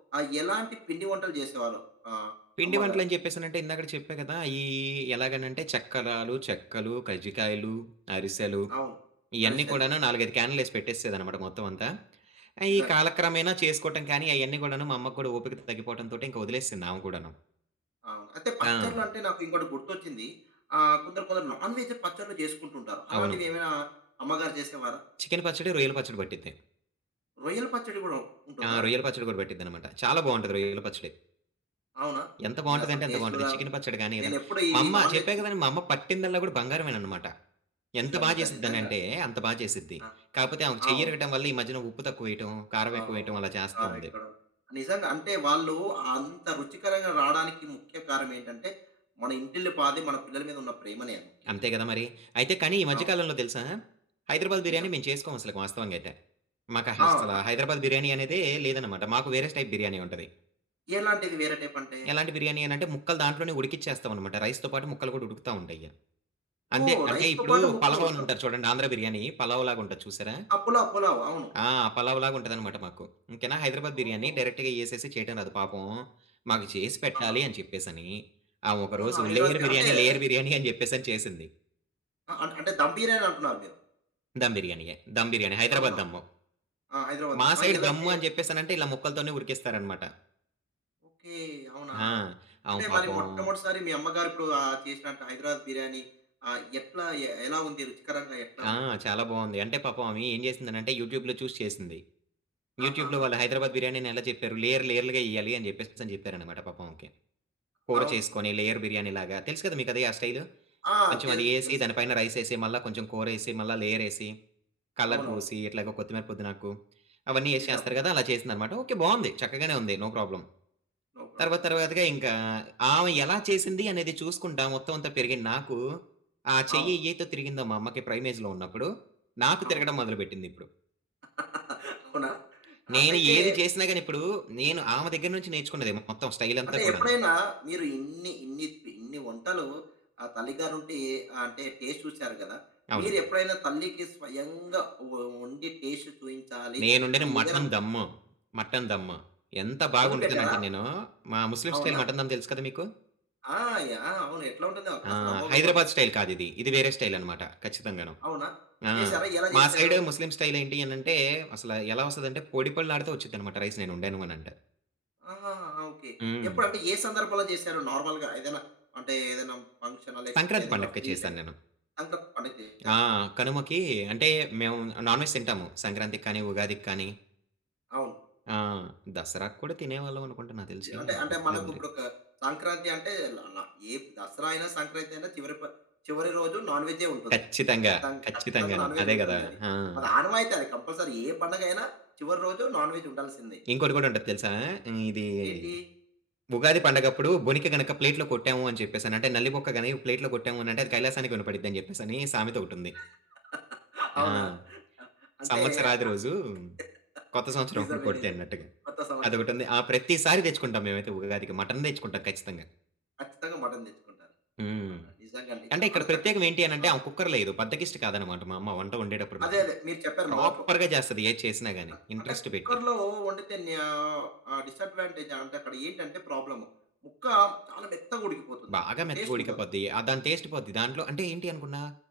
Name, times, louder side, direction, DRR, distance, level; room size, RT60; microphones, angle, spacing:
voice 1, 0.1-2.3 2.6-3.0 8.7-8.9 9.4-9.8 12.8-12.9 18.0-20.3 20.7-23.9 24.2-25.0 27.4-28.9 32.0-32.3 32.7-33.6 34.2-35.2 38.0-38.9 40.0-40.1 40.8-41.1 42.9-43.4 43.7-44.3 44.7-48.7 49.2-51.3 52.9-53.1 57.0-57.3 60.9-62.1 66.7-68.2 70.5-71.5 74.0-74.4 77.1-77.4 79.0-80.2 82.3-83.7 85.7-86.0 86.9-88.2 91.2-92.2 92.7-96.0 96.4-99.0 102.8-103.2 107.9-108.2 110.8-111.7 115.1-115.4 117.6-118.1 121.2-121.5 126.7-126.9 129.6-129.8 131.4-132.4 132.6-133.6 136.7-139.8 140.2-142.6 142.9-146.8 147.2-147.6 150.0-150.6 151.7-152.0 153.4-155.7 158.2-158.5 158.9-160.0 165.2-166.1 166.4-168.6 168.9-171.3 172.0-172.9 177.9-178.1 180.8-182.1 182.4-185.7 186.0-187.3 188.0-188.2 188.6-189.5 189.9-191.9 192.2-193.6 195.4-195.8 202.9-203.1 203.9-205.1 205.4-206.1 207.7-208.2 208.8-209.3 213.2-213.9 215.2-216.0 216.8-216.9 219.4-220.5 222.3-222.4 222.6-226.6 227.2-228.8 229.1-229.6, right 2 dB, 60° right, 1 dB, 1.6 m, -31 dB
voice 2, 2.6-8.7 9.3-12.0 12.4-17.3 18.6-18.9 23.1-23.4 25.2-26.5 28.6-31.1 32.4-34.3 34.7-37.3 37.9-40.0 40.3-44.1 51.5-53.8 54.3-56.1 56.7-60.3 62.0-65.9 66.7-70.5 71.6-76.1 76.5-78.2 78.6-81.5 84.3-86.2 87.3-90.1 91.9-92.3 92.6-93.5 98.6-102.0 102.8-106.9 107.9-110.5 111.2-114.4 115.0-116.8 117.3-120.4 121.4-126.0 126.4-129.0 129.4-130.7 132.9-137.0 142.9-143.1 146.8-148.1 148.5-149.2 149.5-152.9 155.0-158.1 158.8-159.2 159.5-164.5 166.2-166.6 170.4-171.5 172.8-177.2 178.5-181.2 181.5-181.7 187.3-190.0 193.7-195.7 196.5-202.9 204.2-204.6 205.5-206.7 207.3-208.7 209.2-212.6 214.6-215.1 215.7-219.5 220.3-222.6 228.7-231.9, right 4 dB, 35° right, 11 dB, 0.5 m, -29 dB
20.5 x 7.3 x 2.4 m, 0.68 s
head